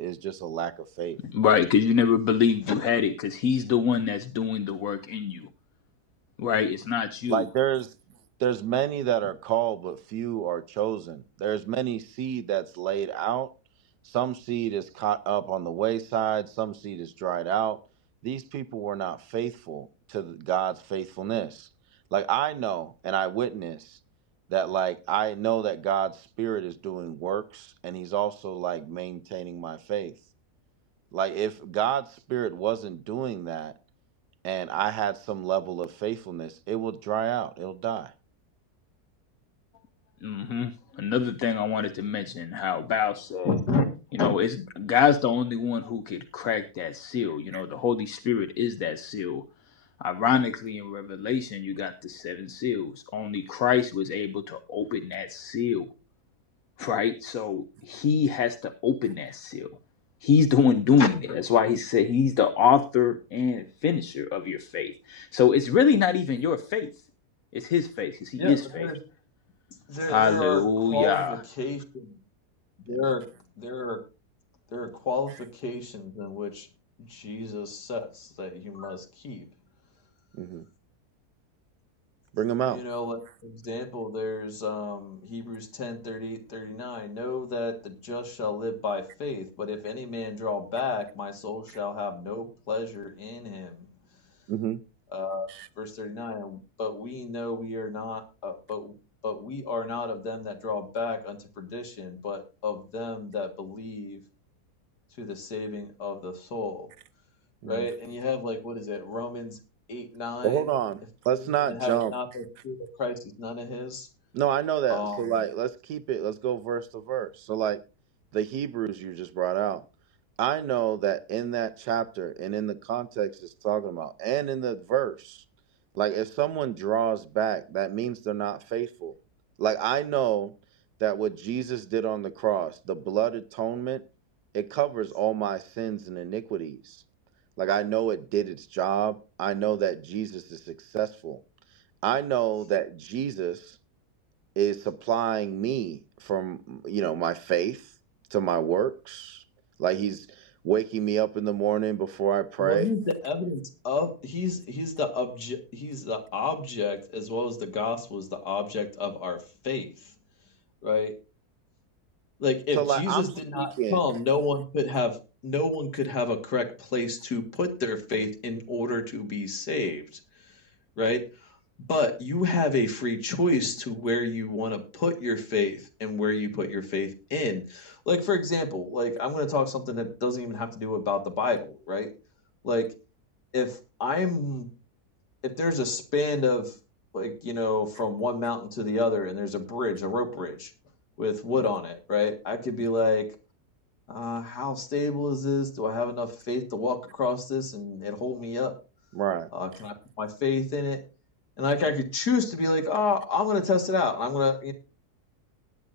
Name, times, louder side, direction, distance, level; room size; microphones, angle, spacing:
voice 1, 0.0-1.2 7.3-7.9 8.4-13.5 14.0-17.8 18.2-21.7 22.1-24.0 24.5-30.1 31.1-33.7 34.4-38.1 47.5-47.6 73.0-73.1 80.4-80.7 82.3-82.8 94.5-94.8 95.5-95.7 107.6-107.9 110.4-112.1 114.3-117.8 118.3-119.8 120.4-125.4 125.9-129.1 129.6-130.5 131.0-134.0 134.5-137.0 137.6-141.4 142.0-143.8 144.6-147.8 148.3-149.4 149.8-152.9 162.7-163.3 163.5-164.0 199.1-199.5, right 11 dB, 90° right, 1.3 m, -28 dB
voice 2, 1.3-5.5 6.4-7.4 40.2-40.7 41.0-43.6 44.2-49.4 50.0-55.9 56.8-59.7 60.2-66.9 67.5-68.9 70.1-71.4, left 7 dB, 65° left, 1.2 m, -25 dB
voice 3, 43.4-43.9 44.2-44.3 61.0-61.1 68.4-69.0 69.9-72.2 72.8-73.3 73.6-74.0 74.7-76.7 77.1-79.4 82.7-93.9 95.1-95.5 95.8-98.9 99.2-104.2 105.2-106.9 107.6-109.6 109.9-110.6 111.6-114.1 114.9-115.3 152.6-159.9 160.8-161.2 162.4-165.2 165.4-170.0 171.0-171.5 171.9-182.1 182.6-182.9 183.5-184.7 185.4-186.7 187.1-190.7 191.2-193.3 194.1-198.7 199.5-201.0 201.6-204.7, left 3 dB, 80° left, 2.3 m, -29 dB
18.5 x 9.6 x 2.6 m
omnidirectional pair, 1.7 m